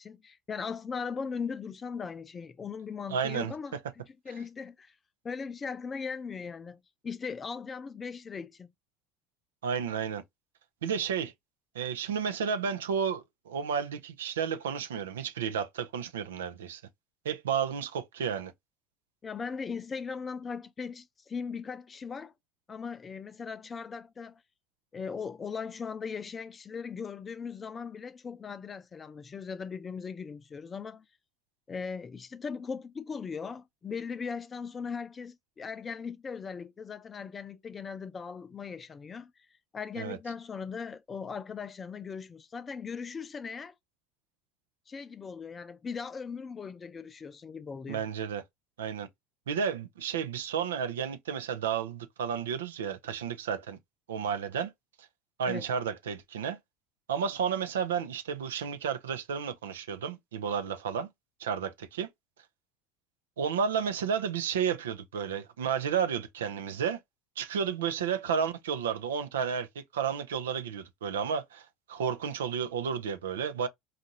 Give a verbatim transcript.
için. Yani aslında arabanın önünde dursan da aynı şey. Onun bir mantığı Aynen. yok ama küçükken işte öyle bir şey aklına gelmiyor yani. İşte alacağımız beş lira için. Aynen aynen. Bir de şey, e, şimdi mesela ben çoğu o mahalledeki kişilerle konuşmuyorum. Hiçbiriyle hatta konuşmuyorum neredeyse. Hep bağlımız koptu yani. Ya ben de Instagram'dan takip ettiğim birkaç kişi var. Ama e, mesela Çardak'ta e, o, olan şu anda yaşayan kişileri gördüğümüz zaman bile çok nadiren selamlaşıyoruz ya da birbirimize gülümsüyoruz ama e, işte tabii kopukluk oluyor. Belli bir yaştan sonra herkes ergenlikte özellikle zaten ergenlikte genelde dağılma yaşanıyor. Ergenlikten Evet. sonra da o arkadaşlarına görüşmüyorsun. Zaten görüşürsen eğer şey gibi oluyor yani bir daha ömrün boyunca görüşüyorsun gibi oluyor. Bence de. Aynen. Bir de şey, biz sonra ergenlikte mesela dağıldık falan diyoruz ya, taşındık zaten o mahalleden. Aynı Evet. Çardak'taydık yine. Ama sonra mesela ben işte bu şimdiki arkadaşlarımla konuşuyordum. İbolarla falan. Çardak'taki. Onlarla mesela da biz şey yapıyorduk böyle. Macera arıyorduk kendimize. Çıkıyorduk mesela karanlık yollarda. on tane erkek karanlık yollara giriyorduk böyle ama korkunç oluyor olur diye böyle. Ba-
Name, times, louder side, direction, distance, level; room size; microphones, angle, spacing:
voice 1, 0.0-3.8 4.1-4.9 5.2-8.7 19.2-22.3 22.7-24.4 24.9-31.1 31.7-39.3 39.7-43.7 44.9-48.0 55.4-55.7, left 5 dB, 30° left, 0.5 m, -39 dB
voice 2, 3.1-3.5 9.6-10.2 10.8-11.3 11.7-16.8 17.2-18.5 40.0-40.2 47.9-48.4 48.8-49.1 49.5-53.8 54.1-54.7 55.4-56.6 57.1-61.1 61.4-62.1 63.4-67.0 67.4-69.7 69.9-73.7, right 7 dB, 90° right, 0.4 m, -32 dB
4.0 x 2.5 x 2.8 m
hypercardioid pair, 80°, 0 cm